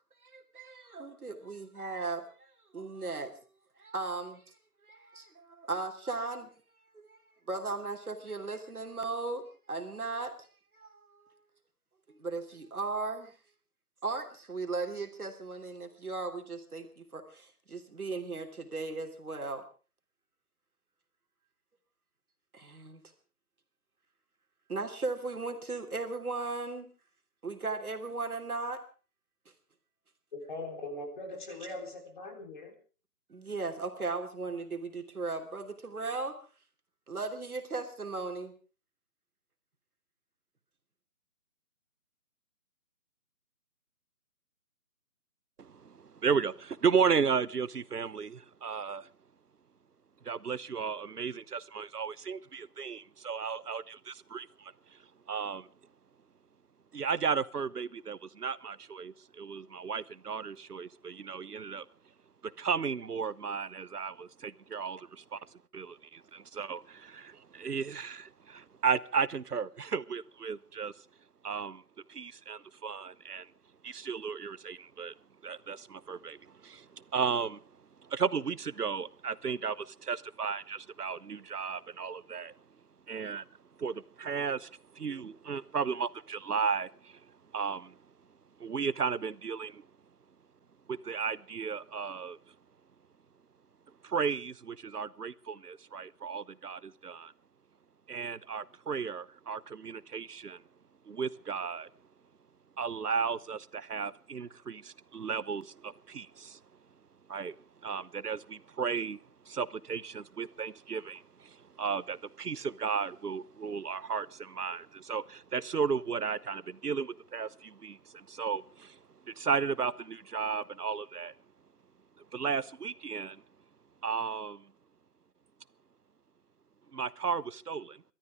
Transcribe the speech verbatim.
Who did we have next? Um, uh, Sean, brother, I'm not sure if you're listening mode or not, but if you are, aren't, we love to hear testimony, and if you are, we just thank you for just being here today as well. And not sure if we went to everyone, we got everyone or not. Brother Terrell is at the bottom here. Yes, okay, I was wondering, did we do Terrell? Brother Terrell, love to hear your testimony. There we go. Good morning, uh, G O T family. Uh, God bless you all. Amazing testimonies always seem to be a theme, so I'll, I'll give this brief one. Um, yeah, I got a fur baby that was not my choice. It was my wife and daughter's choice, but, you know, he ended up becoming more of mine as I was taking care of all the responsibilities. And so yeah, I, I concur with, with just um, the peace and the fun, and he's still a little irritating, but that, that's my fur baby. Um, a couple of weeks ago, I think I was testifying just about new job and all of that. And for the past few, probably the month of July, um, we had kind of been dealing with the idea of praise, which is our gratefulness, right, for all that God has done, and our prayer, our communication with God allows us to have increased levels of peace, right? Um, that as we pray supplications with thanksgiving, uh, that the peace of God will rule our hearts and minds. And so that's sort of what I kind of been dealing with the past few weeks. And so excited about the new job and all of that. But last weekend, um, my car was stolen.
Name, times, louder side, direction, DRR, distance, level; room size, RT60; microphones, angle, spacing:
voice 1, 0.2-3.3 3.8-4.5 4.8-6.5 6.9-7.2 7.5-10.3 10.7-11.1 12.1-13.3 14.0-19.6 22.5-23.0 24.7-26.9 27.4-28.8 33.3-36.4 37.1-38.5, right 3 dB, 70° right, 4 dB, 3.1 m, -37 dB
voice 2, 30.3-32.8, left 2 dB, 30° left, 2 dB, 4.1 m, -41 dB
voice 3, 45.6-49.1 50.2-55.0 55.3-55.7 56.9-61.9 62.4-65.4 65.7-71.0 71.4-71.8 72.1-73.5 73.8-75.1 75.4-82.5 83.1-83.5 83.8-87.2 87.5-88.0 88.6-89.9 90.9-92.4 94.0-97.3 98.1-100.6 101.1-101.9 102.8-106.6 107.3-107.6 107.8-119.0 119.2-121.3 122.2-123.4 124.0-124.7 126.9-128.0, right 6 dB, 90° right, 18 dB, 1.1 m, -34 dB
29.0 x 13.5 x 3.7 m, 0.38 s
figure-of-eight pair, 170°, 45 cm